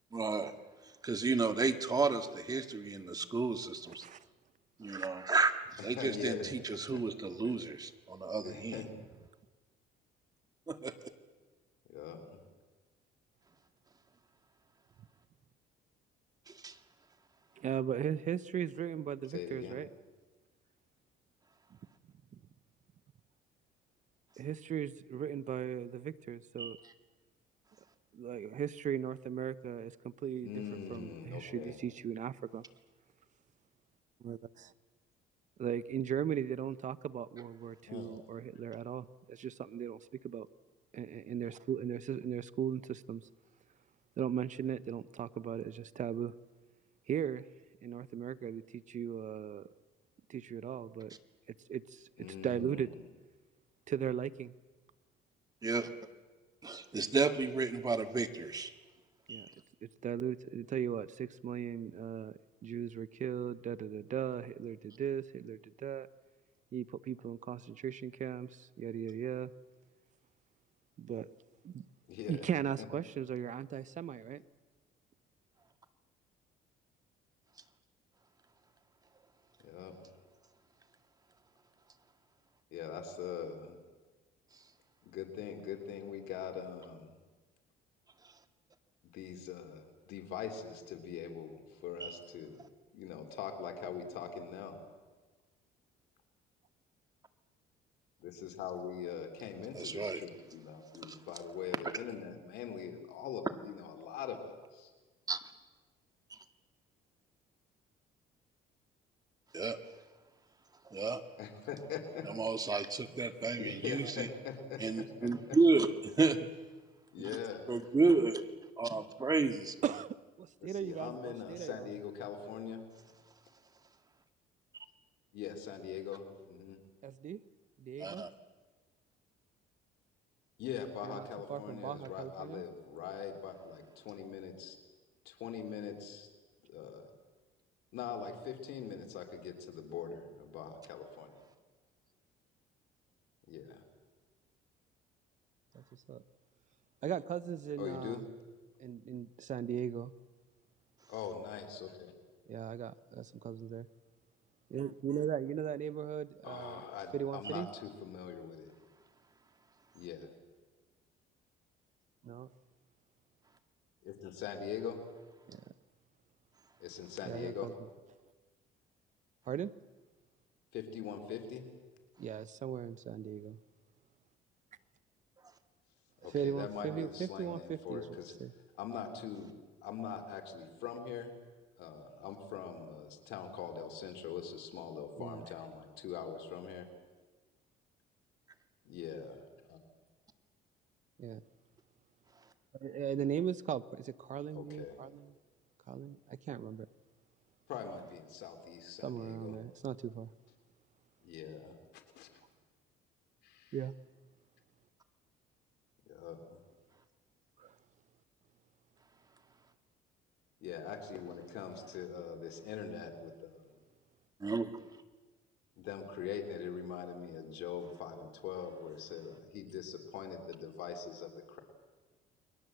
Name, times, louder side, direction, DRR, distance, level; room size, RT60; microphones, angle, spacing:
voice 1, 0.1-0.5 1.0-4.1 4.8-8.8 10.7-10.9 16.5-16.8 26.6-26.7 55.6-55.9 56.6-58.7 59.3-59.5 92.0-92.1 99.7-100.2 101.0-101.2 105.3-105.4 109.5-109.8 110.9-111.2 112.3-114.3 114.8-116.4 117.7-118.4 118.8-119.7 128.0-128.3 214.4-214.7, right 4 dB, 20° right, 7 dB, 2.0 m, -32 dB
voice 2, 3.9-4.2 4.8-5.1 17.6-19.9 22.3-22.4 24.4-26.8 28.1-30.6 30.9-32.6 34.2-34.7 35.6-40.5 40.9-43.3 44.2-46.3 47.1-47.5 47.8-49.7 50.3-51.1 51.7-52.1 52.4-52.9 53.9-54.5 59.3-59.5 59.8-66.1 66.7-69.5 71.0-71.3 71.6-71.8 72.3-74.4 119.8-121.9 127.0-127.4 127.8-128.3 131.0-132.6 145.7-146.2 147.0-148.2 148.8-150.1 152.5-153.9 154.7-156.8 157.1-157.7 162.2-162.5 165.5-165.6 167.3-167.7 169.5-169.7 172.2-173.6 176.2-178.1 178.4-178.5 185.2-185.4 191.2-191.4 192.8-195.3 195.9-196.9 199.0-200.3 203.7-203.9 207.6-207.8, right 9 dB, 45° right, 16 dB, 0.8 m, -38 dB
voice 3, 5.8-6.5 6.9-7.0 7.4-7.6 8.4-8.9 11.9-12.4 19.3-19.8 30.4-31.8 37.9-38.2 52.2-52.9 72.1-72.5 72.8-72.9 79.6-80.1 82.7-83.8 85.0-87.2 89.1-92.6 92.9-94.8 98.2-104.9 111.4-112.3 113.6-115.6 117.1-117.7 120.6-122.9 125.3-126.8 130.6-134.8 135.2-136.3 136.6-137.1 137.9-141.4 143.5-143.8 147.8-148.2 151.1-152.1 156.4-158.7 159.9-160.3 164.0-165.0 166.8-167.7 170.7-171.6 176.2-178.3 178.8-179.5 179.8-181.3 181.8-186.9 188.8-189.4 189.7-189.8 194.5-195.0 197.7-199.6 201.2-202.4 203.4-203.8 206.1-206.6 210.6-213.8 215.8-221.6, left 8 dB, 80° left, 5 dB, 3.2 m, -43 dB
29.5 x 22.5 x 7.9 m, 1.3 s
cardioid pair, 110°, 17 cm